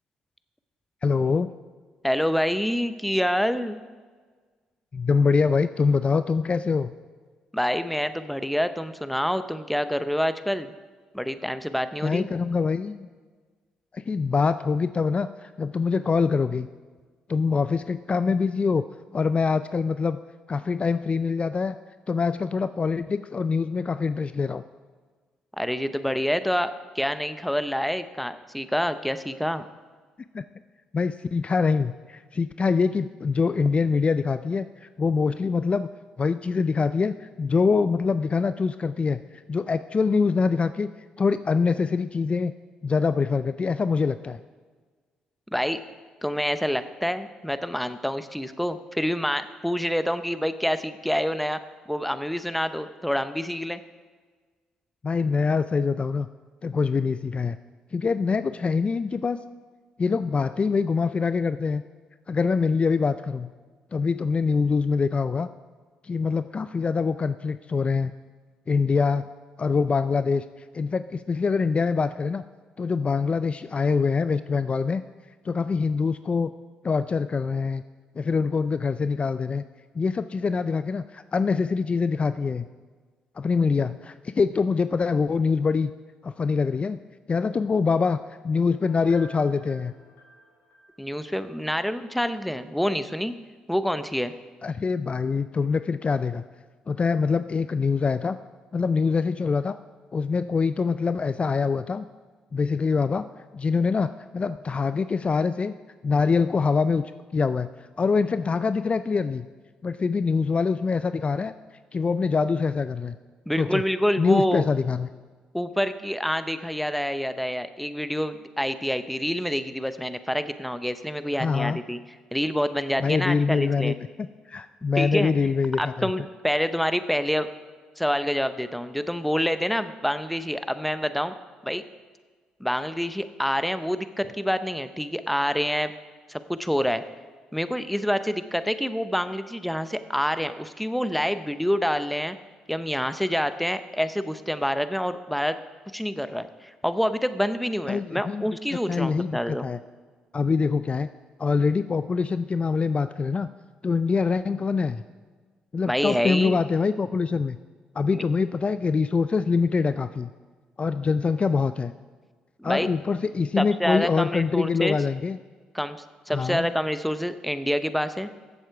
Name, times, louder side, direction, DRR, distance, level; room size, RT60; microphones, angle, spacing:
voice 1, 1.0-1.5 4.9-6.9 12.0-13.1 13.9-16.7 17.3-18.8 19.1-20.2 20.5-21.8 22.1-24.6 30.3-30.4 30.9-35.9 36.2-40.9 41.2-42.5 42.8-44.4 55.0-56.3 56.6-57.6 57.9-59.4 60.0-61.8 62.3-63.5 63.9-65.5 66.0-68.1 68.7-69.2 69.6-70.4 70.7-72.4 72.8-75.0 75.4-76.5 76.8-77.8 78.2-79.6 79.9-82.7 83.4-85.9 86.2-87.0 87.3-88.2 88.4-89.9 94.6-96.4 96.9-98.4 98.7-99.8 100.1-102.1 102.5-103.3 103.5-105.8 106.0-107.0 107.3-107.7 108.0-109.5 109.8-111.5 111.9-113.2 113.6-113.8 114.2-115.1 121.4-121.8 123.0-124.0 124.5-126.1 147.9-148.5 148.9-149.8 150.3-151.1 151.4-153.5 153.8-155.0 155.7-157.6 158.0-160.3 160.8-161.9 162.6-165.4 166.3-166.7, left 5 dB, 35° left, 12 dB, 0.4 m, -24 dB
voice 2, 2.0-3.8 7.5-10.7 11.1-12.3 25.6-29.7 45.5-45.8 46.2-51.6 51.9-53.8 91.0-93.3 93.7-94.3 113.5-114.6 115.5-122.0 122.3-123.9 125.0-125.5 125.8-127.5 128.0-131.3 131.6-131.8 132.6-135.9 136.3-137.0 137.5-142.4 142.7-145.6 145.9-149.7 155.9-156.6 158.1-158.2 162.6-162.9 163.6-165.0 165.7-166.0 166.3-168.3, equal, ahead, 11 dB, 0.8 m, -27 dB
Piano, 88.7-91.4 91.8-91.9, left 1 dB, 80° left, 2.7 m, -49 dB
14.5 x 7.5 x 4.7 m, 1.5 s
supercardioid pair, 60°, 3 cm